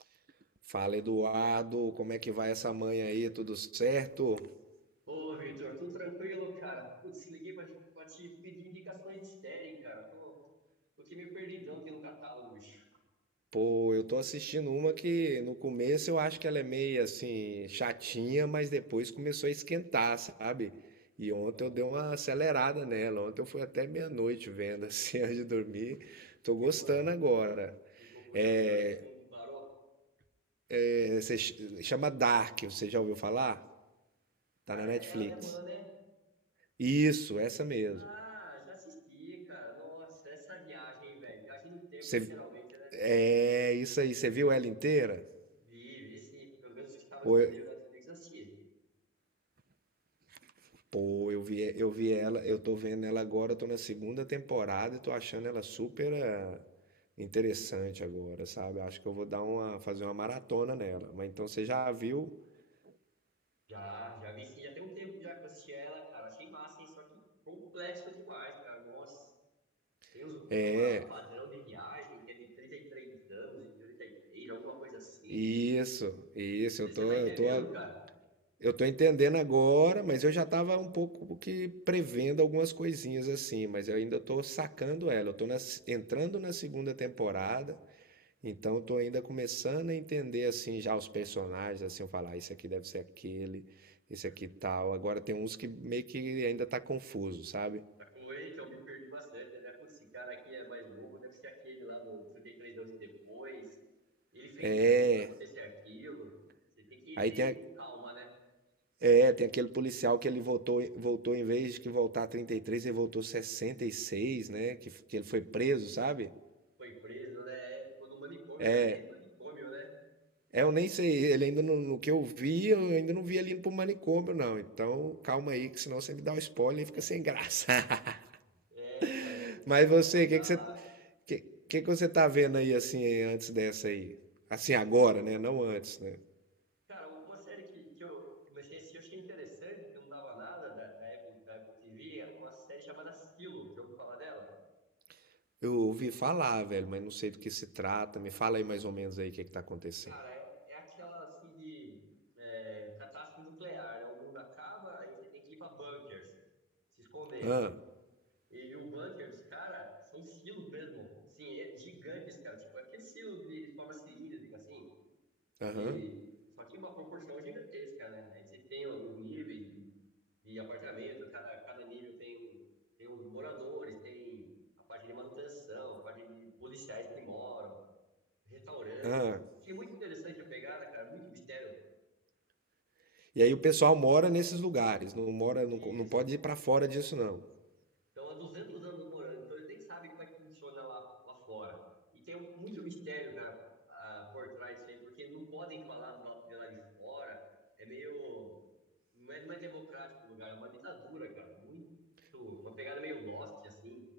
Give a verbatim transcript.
Fala, Eduardo, como é que vai essa manhã aí? Tudo certo? Ô, Victor, tudo tranquilo, cara? Putz, liguei pra, pra te pedir indicações de série, cara. Tô, tô aqui meio perdidão aqui no catálogo, bicho. Pô, eu tô assistindo uma que no começo eu acho que ela é meio assim chatinha, mas depois começou a esquentar, sabe? E ontem eu dei uma acelerada nela. Ontem eu fui até meia-noite vendo assim antes de dormir. Tô Ficou, gostando agora. ficou com essa vibe É, assim, parou? é, você ch- chama Dark, você já ouviu falar? Tá na Dark é aquela Netflix. alemã, né? Isso, essa mesmo. Ah, já assisti, cara. Nossa, essa viagem, hein, velho. Viagem no tempo, Você, literalmente, né? é isso aí, você viu ela inteira? Vi, vi sim. Pelo menos os que estavam Pô, disponíveis na Netflix, eu assisti. Pô, eu vi, eu vi ela, eu tô vendo ela agora, eu tô na segunda temporada e tô achando ela super eh, interessante agora, sabe? Acho que eu vou dar uma, fazer uma maratona nela. Mas então você já viu? Já, já vi sim. Já tem um tempo já que eu assisti ela, cara. Achei massa, hein? Só que complexo demais, cara. Nossa. Tem, os, tem uma, um É, padrão de viagem que é de trinta e três anos e trinta e três, alguma coisa assim. isso, isso, eu Você tô, vai eu tô, entendendo, cara? eu tô entendendo agora, mas eu já tava um pouco que prevendo algumas coisinhas assim, mas eu ainda tô sacando ela. Eu tô nas- entrando na segunda temporada. Então eu tô ainda começando a entender assim já os personagens, assim, eu falar, ah, esse aqui deve ser aquele, esse aqui tal. Agora tem uns que meio que ainda tá confuso, sabe? Oi, então me perdi bastante, né? Putz, esse cara aqui é mais novo, deve ser aquele lá do trinta e três anos depois. Ele fez isso para É. acontecer aquilo. Você tem que Aí tem, ler a- com calma, né? é, tem aquele policial que ele voltou, voltou em vez de que voltar trinta e três, ele voltou sessenta e seis, né? Que, que ele foi preso, sabe? Foi preso, né? Ficou no manicômio, já é manicômio, né? É, eu nem sei, ele ainda não, no que eu vi, eu ainda não vi ele indo pro manicômio, não. Então, calma aí, que senão você me dá o spoiler e fica sem graça. É, então, ele Mas você, o que que tá você, lá. que, que que você tá vendo aí assim antes dessa aí? Assim agora, né? Não antes, né? Cara, uma série que, que eu comecei a assistir, eu achei interessante, que não dava nada da, da Apple, da Apple T V, é uma série chamada Silo. Já ouviu falar dela? Eu ouvi falar, velho, mas não sei do que se trata. Me fala aí mais ou menos aí o que que tá acontecendo. Cara, é, é aquela assim de é, catástrofe nuclear, né? O mundo acaba, aí você tem que ir pra bunkers, se esconder. Ah, E o bunkers, cara, são silos mesmo. Assim, é gigantes, cara. Tipo, é aquele silo de, de forma cilíndrica, assim. aham. E só que uma proporção gigantesca, né? Aí você tem os níveis de, de apartamento, cada, cada nível tem, um, tem os moradores, tem a parte de manutenção, a parte de policiais que moram, restaurantes. Ah. Achei muito interessante a pegada, cara, muito mistério. E aí o pessoal mora nesses lugares, não mora, não, não Isso. pode ir pra fora disso não. Então, há duzentos anos morando, então eles nem sabem como é que funciona lá, lá fora. E tem um- muito mistério, cara, ah, por trás disso aí, porque não podem falar do lado de lá de fora. É meio. Não é, não é democrático o lugar, é uma ditadura, cara. Muito. Uma pegada meio Lost, assim.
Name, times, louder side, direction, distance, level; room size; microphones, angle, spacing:
voice 1, 0.7-4.5 13.5-20.7 21.2-27.7 28.0-29.0 30.7-33.6 34.7-35.3 36.8-38.0 42.0-42.3 42.9-45.2 47.2-47.5 50.9-56.6 57.2-62.3 70.5-71.0 75.3-77.6 78.6-87.8 88.4-93.6 94.1-97.8 104.6-105.3 107.2-107.6 109.0-116.3 118.6-119.0 120.5-128.2 129.0-130.6 131.3-131.4 131.7-134.1 134.5-136.2 145.6-150.1 157.4-157.7 165.6-166.0 179.0-179.4 183.4-187.5, right 3 dB, 55° right, 0.9 m, -31 dB
voice 2, 5.1-10.3 11.0-12.9 21.5-21.7 26.6-27.0 28.0-29.6 34.7-35.9 37.9-42.9 45.6-48.5 63.7-67.0 67.5-69.3 70.1-75.4 76.8-77.9 94.2-94.4 98.1-103.6 104.3-105.2 105.5-106.3 106.8-108.3 116.8-119.9 126.9-127.0 128.7-130.7 136.9-144.5 150.0-152.0 152.3-156.3 157.0-157.5 158.5-159.9 160.1-164.9 165.7-166.1 166.6-169.9 170.4-172.6 173.0-174.5 174.9-177.8 178.4-179.2 179.6-181.7 185.7-186.1 188.2-191.8 192.1-193.5 193.9-197.4 197.8-198.5 199.1-201.8 202.3-204.0, right 1 dB, 70° right, 6.8 m, -46 dB
23.5 x 22.0 x 9.2 m
head